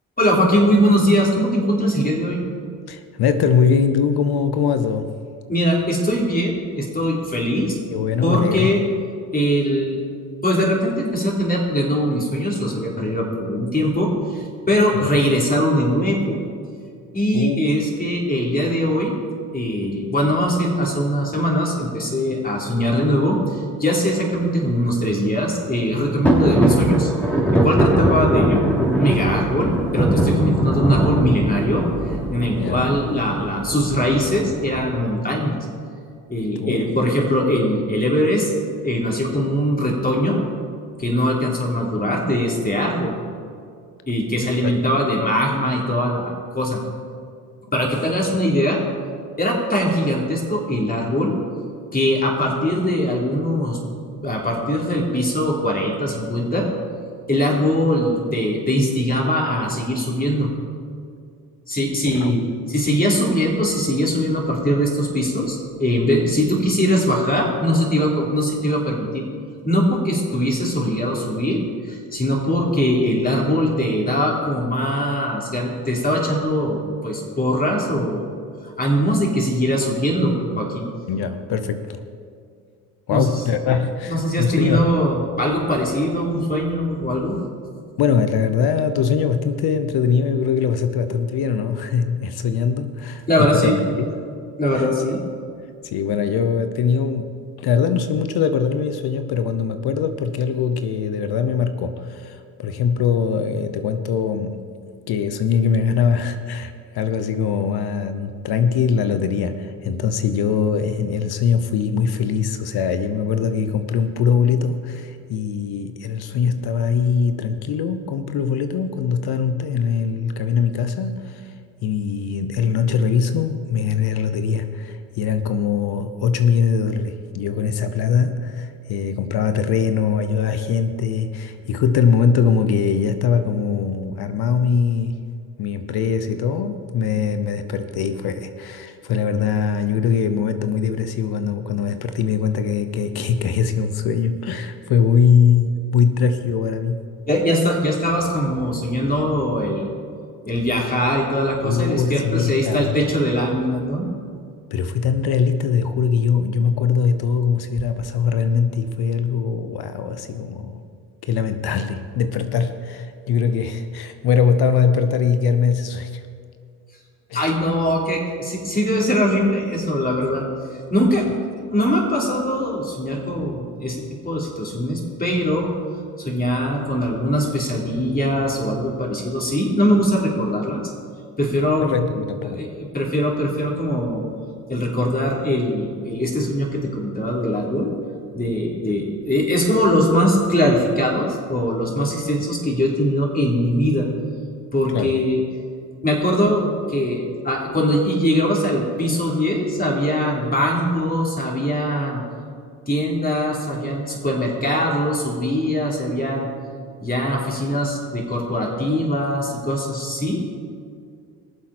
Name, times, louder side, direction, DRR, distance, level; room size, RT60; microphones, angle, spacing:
voice 1, 0.2-2.4 5.5-7.8 8.2-8.8 9.3-10.0 10.4-16.4 17.1-19.2 19.5-27.1 27.5-35.7 36.3-38.5 38.8-40.4 41.0-43.2 44.1-46.8 47.7-48.8 49.4-51.4 51.9-53.8 54.2-56.7 57.3-60.5 61.7-69.3 69.6-78.3 78.6-80.9 83.1-83.3 84.1-87.4 93.3-93.8 94.6-95.2 147.3-149.9 150.5-154.1 167.3-170.5 170.9-171.3 171.5-175.7 176.2-180.8 181.4-182.0 182.4-184.2 184.7-187.9 188.3-194.1 194.7-195.4 196.0-202.2 202.9-206.5 207.0-210.4, equal, 20° left, -1 dB, 3.6 m, -21 dB
voice 2, 2.9-5.1 7.9-8.7 14.9-15.1 17.3-17.6 32.6-32.9 36.6-36.9 44.4-44.7 62.1-62.4 81.1-82.0 83.1-84.9 88.0-94.0 94.7-94.9 95.8-104.6 105.1-121.4 121.8-135.2 135.6-147.1 151.6-152.9 154.7-160.8 161.2-166.2 167.3-167.5 170.2-170.3 181.8-182.6 194.9-195.2, left 7 dB, 60° left, 10 dB, 0.9 m, -21 dB
sound 1, 26.2-34.8, right 1 dB, 5° left, 3.0 m, -20 dB
22.0 x 7.5 x 4.3 m, 2.3 s
hypercardioid pair, 60°, 42 cm